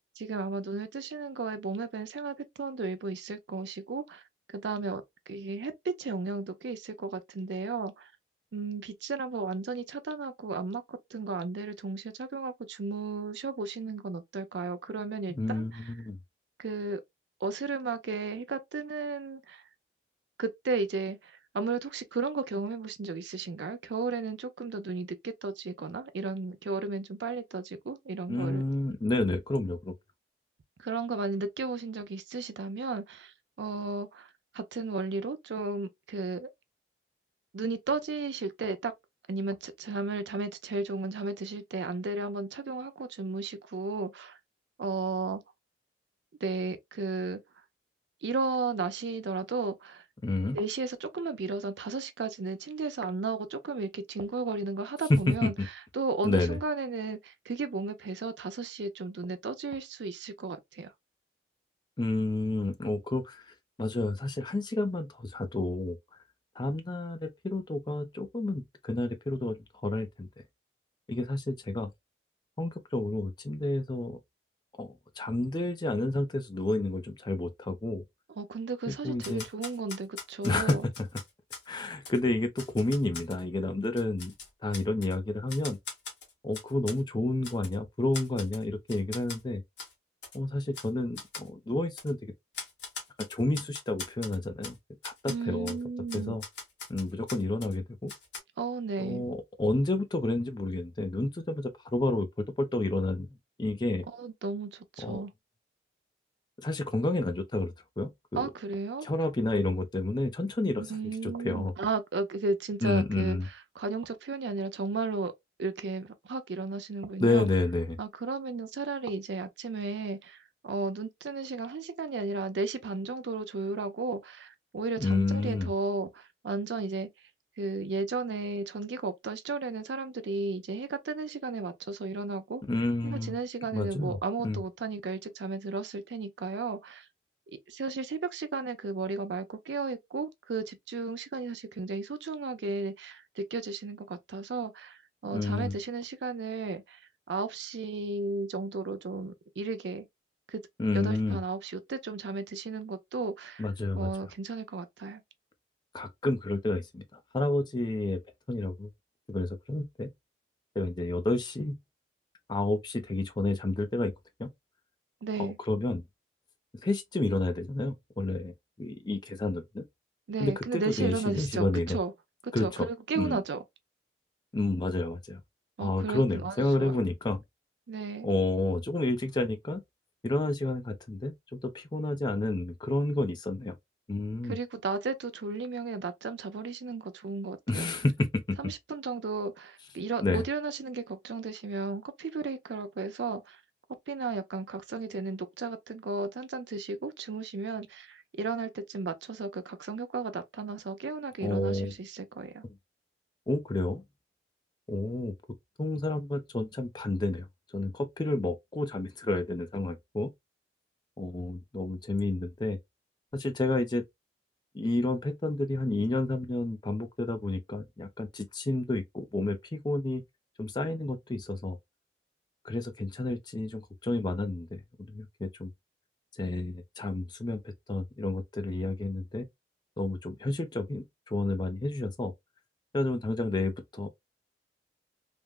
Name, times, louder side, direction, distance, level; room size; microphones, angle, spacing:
voice 1, 0.2-4.2 4.5-5.0 5.3-8.1 8.5-15.8 16.6-17.0 17.4-19.6 20.4-28.6 30.8-33.3 33.6-34.3 34.5-36.5 37.5-38.9 39.3-44.4 44.8-45.4 46.4-47.4 48.2-50.0 50.5-55.5 55.9-60.9 78.4-80.8 95.3-96.4 98.6-99.2 104.1-105.3 108.4-109.1 110.8-113.4 113.8-115.3 115.6-117.5 118.0-127.1 127.6-132.6 133.0-137.1 137.7-147.0 147.3-150.1 150.5-150.6 150.9-153.7 154.0-155.2 165.2-165.6 170.3-172.1 172.4-173.6 175.8-176.9 177.9-178.3 184.5-187.9 188.6-193.6 194.1-202.6, right 4 dB, 75° right, 0.4 m, -34 dB
voice 2, 15.3-16.2 28.3-29.9 50.2-50.6 55.1-55.7 56.2-56.6 62.0-66.0 66.6-70.3 71.1-71.9 72.6-74.2 74.8-78.0 78.9-79.5 80.4-81.1 81.7-84.3 84.6-85.8 86.4-89.6 90.3-92.2 93.2-94.8 95.0-95.8 96.1-96.4 96.9-98.1 99.0-103.3 103.6-104.0 105.0-105.2 106.6-108.5 109.0-111.7 112.8-113.5 117.2-118.0 125.0-125.7 132.6-133.4 133.7-134.2 134.4-134.6 145.3-145.7 150.8-151.4 153.6-154.1 155.9-157.0 157.3-158.2 158.5-158.9 159.3-160.1 160.8-161.7 162.5-164.1 164.4-164.5 165.4-166.0 166.8-169.8 170.4-172.0 172.5-172.9 173.2-173.4 174.5-175.4 175.8-177.4 178.2-179.8 180.2-183.8 184.1-184.6 187.7-188.6 190.2-190.4 201.4-201.9 203.5-204.0 204.9-205.3 205.8-207.5 207.7-210.3 211.2-212.8 213.3-214.0 214.7-220.2 220.6-221.8 222.6-224.8 225.1-225.7 226.4-229.5 230.0-232.3 232.9-234.1, left 2 dB, 25° left, 0.4 m, -30 dB
Typewriter, 79.2-81.7 82.1-82.2 82.6-83.4 83.8-85.1 85.5-87.0 87.4-87.8 88.1-88.6 88.9-89.4 89.8-89.9 90.2-90.4 90.7-90.9 91.2-91.5 92.0-92.1 92.5-94.8 95.0-95.4 95.7-95.8 96.1-97.7 98.1-98.4, left 4 dB, 85° left, 1.2 m, -41 dB
3.3 x 2.0 x 2.2 m
head